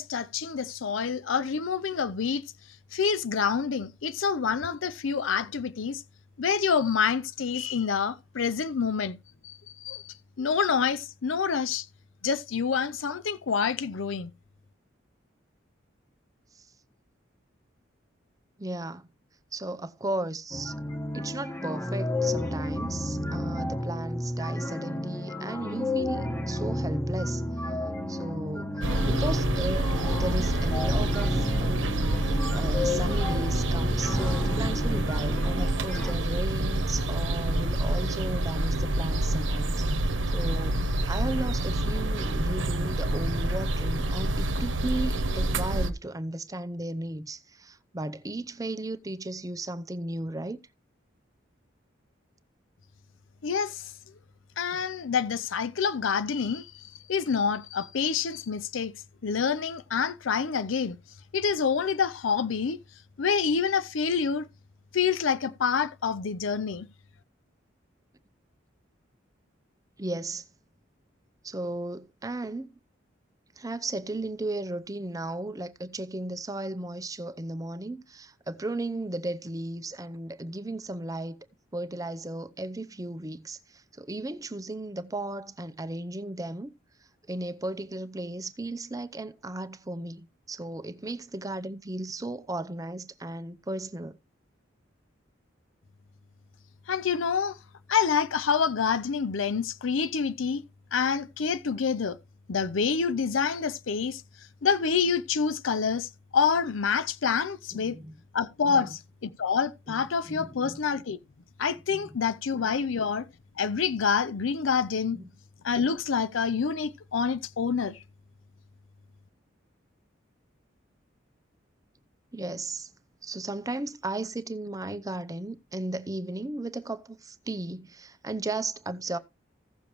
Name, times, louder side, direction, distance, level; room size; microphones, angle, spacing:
voice 1, 0.0-2.4 2.9-6.0 6.4-9.2 9.4-11.9 12.2-14.3 53.4-53.9 54.6-58.9 59.2-61.0 61.3-62.8 63.2-64.5 64.9-66.9 96.9-97.6 97.9-100.6 100.9-102.2 102.5-104.2 104.6-108.0 108.3-111.2 111.6-113.3 113.6-115.2 115.6-118.0, left 6 dB, 85° left, 0.6 m, -27 dB
voice 2, 18.6-19.1 19.5-20.7 21.1-27.7 28.1-31.8 32.2-50.6 70.0-70.5 71.4-72.8 73.6-81.5 81.7-86.7 87.3-94.2 107.7-108.2 108.6-108.9 109.9-110.8 111.9-112.2 115.1-115.3 122.3-122.9 123.2-129.2, right 2 dB, 20° right, 0.6 m, -35 dB
sound 1, 20.5-36.1, left 1 dB, 15° left, 1.4 m, -31 dB
sound 2, 28.8-45.9, right 1 dB, 75° right, 1.0 m, -27 dB
16.0 x 6.9 x 3.1 m
head